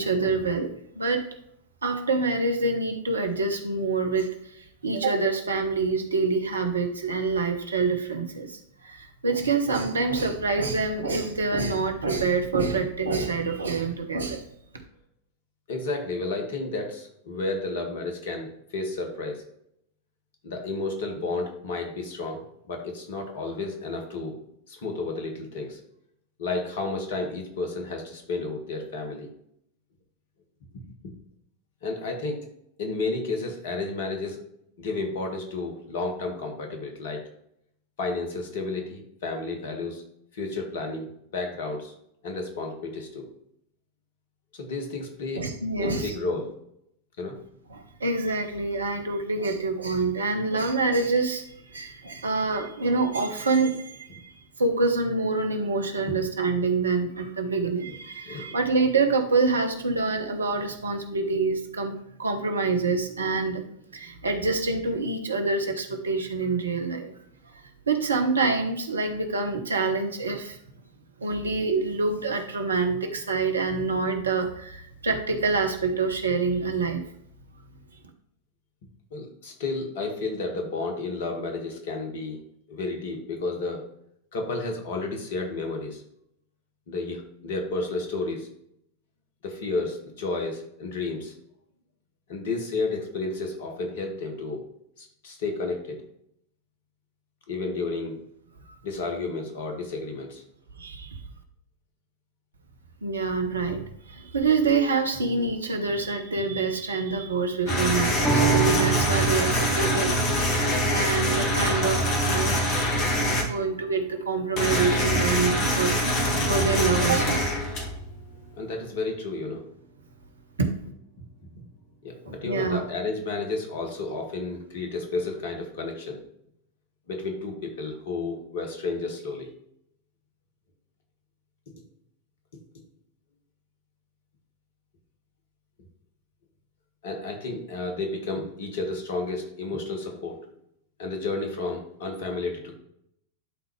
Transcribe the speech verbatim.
each other well. But after marriage, they need to adjust more with each other's families, daily habits, and lifestyle differences, which can sometimes surprise them if they were not prepared for practical side of living together. Exactly. Well, I think that's where the love marriage can face surprise. The emotional bond might be strong, but it's not always enough to smooth over the little things, like how much time each person has to spend with their family. And I think in many cases, arranged marriages give importance to long term compatibility, like financial stability, family values, future planning, backgrounds, and responsibilities too. So these things play a big Yes. role, you know. Exactly, I totally get your point. And love marriages, uh, you know, often focus on more on emotional understanding than at the beginning. But later, couple has to learn about responsibilities, com- compromises, and adjusting to each other's expectation in real life, which sometimes like become challenge if only looked at romantic side and not the practical aspect of sharing a life. Well, still, I feel that the bond in love marriages can be very deep because the couple has already shared memories, the, their personal stories, the fears, the joys, and dreams. And these shared experiences often help them to s- stay connected, even during disarguments or disagreements. Yeah, right. Because they have seen each other's at their best and the worst before marriage. That's why they understand what kind of, you know, going to get the compromisation they need for further love as well. And that is very true, you know. Yeah. But you know, the Yeah, arranged marriages also often create a special kind of connection between two people who were strangers slowly. And I think uh, they become each other's strongest emotional support and the journey from unfamiliarity to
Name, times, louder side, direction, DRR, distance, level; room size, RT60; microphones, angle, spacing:
voice 1, 0.0-1.3 1.8-14.4 45.3-46.1 47.7-63.7 63.9-67.1 67.9-70.6 71.2-77.0 100.8-101.2 103.0-110.2 110.5-112.6 113.4-115.9 116.5-117.5 120.6-120.7 122.2-122.8, right 4 dB, 75° right, 6 dB, 1.0 m, -26 dB
voice 2, 15.7-19.4 20.4-24.4 24.7-25.8 26.4-29.3 31.8-32.4 32.8-34.4 34.8-37.2 38.0-40.0 40.3-41.9 42.2-43.3 44.5-45.5 45.8-46.5 47.2-47.4 56.1-56.2 57.9-58.0 58.3-58.6 79.1-82.4 82.7-83.9 84.3-86.0 86.9-88.5 89.4-91.3 92.3-94.6 95.0-96.0 97.5-98.2 98.8-100.4 118.6-119.6 122.0-126.2 127.1-129.5 137.0-140.5 141.0-142.8, left 3 dB, 55° left, 3 dB, 1.8 m, -32 dB
sound 1, 107.7-113.4 114.6-118.2, equal, 40° left, 1.9 m, -24 dB
sound 2, 108.2-114.9 115.4-115.5, right 6 dB, 5° right, 1.5 m, -31 dB
12.0 x 4.0 x 3.2 m, 0.73 s
figure-of-eight pair, 90°, 0 cm